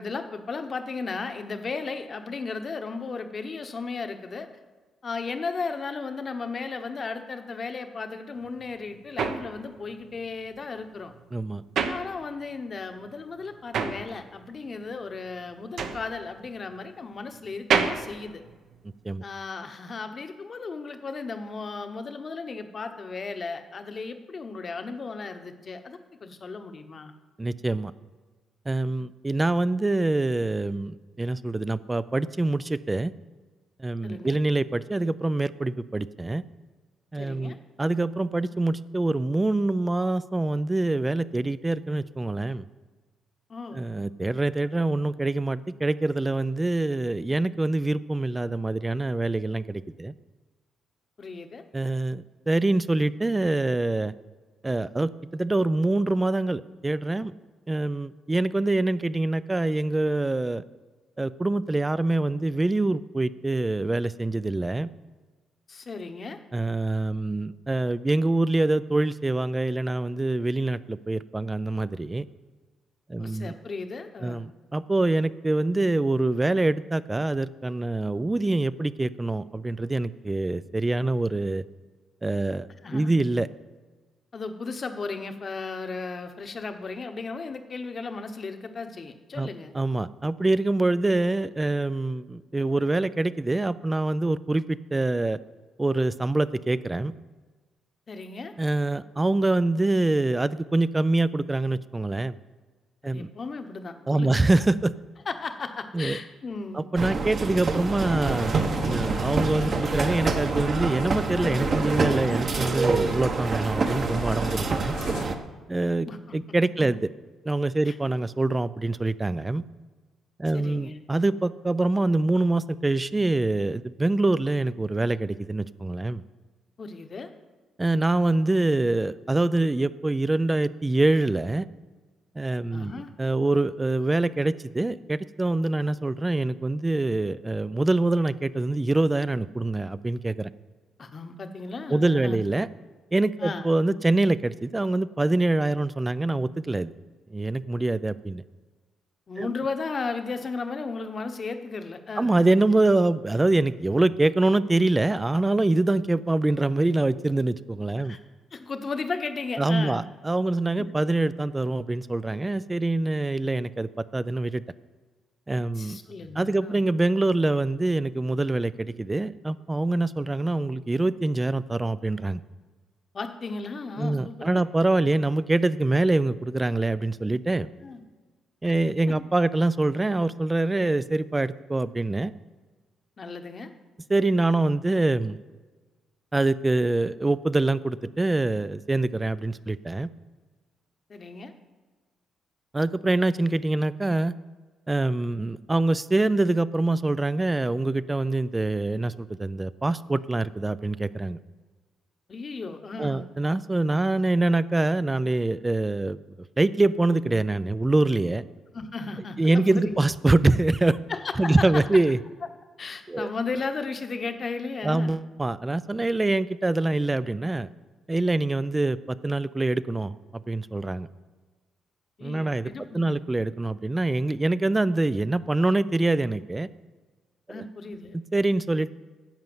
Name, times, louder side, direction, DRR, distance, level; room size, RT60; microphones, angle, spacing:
voice 1, 0.0-4.5 5.0-11.1 11.9-18.4 19.2-27.1 34.0-34.4 37.1-37.6 43.5-43.8 51.2-51.6 65.7-66.4 73.2-74.4 82.8-83.1 84.3-89.7 98.1-98.5 103.0-104.4 105.2-106.9 116.1-116.4 117.8-118.0 120.5-121.0 126.8-127.3 132.7-133.1 141.0-142.4 143.4-143.6 149.3-152.4 158.0-158.2 158.5-160.0 160.8-160.9 165.8-166.8 173.1-174.7 177.8-178.0 179.1-179.2 183.2-183.7 191.1-191.5 202.3-203.2 208.7-210.0 211.1-211.8 212.8-215.2 222.2-223.2 227.5-228.2, left 4 dB, 40° left, 8 dB, 1.1 m, -35 dB
sound 1, 8.4-12.7 13.0-19.2, right 6 dB, 70° right, 1.1 m, -31 dB
voice 2, 11.3-11.6 19.1-19.2 27.4-27.9 28.7-33.1 33.8-36.4 37.1-42.6 43.7-50.1 51.7-54.1 54.6-57.3 57.7-60.6 61.2-64.9 66.5-72.2 73.1-73.5 74.2-81.6 82.2-83.5 89.4-89.5 89.7-95.4 95.8-97.1 98.6-102.4 103.0-103.3 104.1-104.9 105.9-106.2 106.7-114.9 115.7-116.1 116.3-117.0 117.4-119.6 120.4-126.2 127.8-131.7 132.4-132.9 133.2-140.5 141.9-142.7 143.1-146.9 147.3-148.4 149.4-149.5 152.2-158.2 159.6-164.6 165.5-166.0 166.4-172.4 174.0-177.7 178.6-182.3 184.1-185.4 186.3-190.1 192.7-194.3 194.9-201.4 203.0-206.2 206.6-208.4 209.4-211.0 211.4-212.2 213.1-213.3 214.8-217.7 218.1-221.1 222.2-226.7 227.5-227.7 228.1-228.9, right 2 dB, 15° right, 16 dB, 0.4 m, -25 dB
sound 2, 107.0-115.4, right 4 dB, 45° right, 1.1 m, -27 dB
sound 3, 108.0-115.3, left 8 dB, 80° left, 0.6 m, -39 dB
10.5 x 6.8 x 7.8 m, 1.3 s
cardioid pair, 90°, 0 cm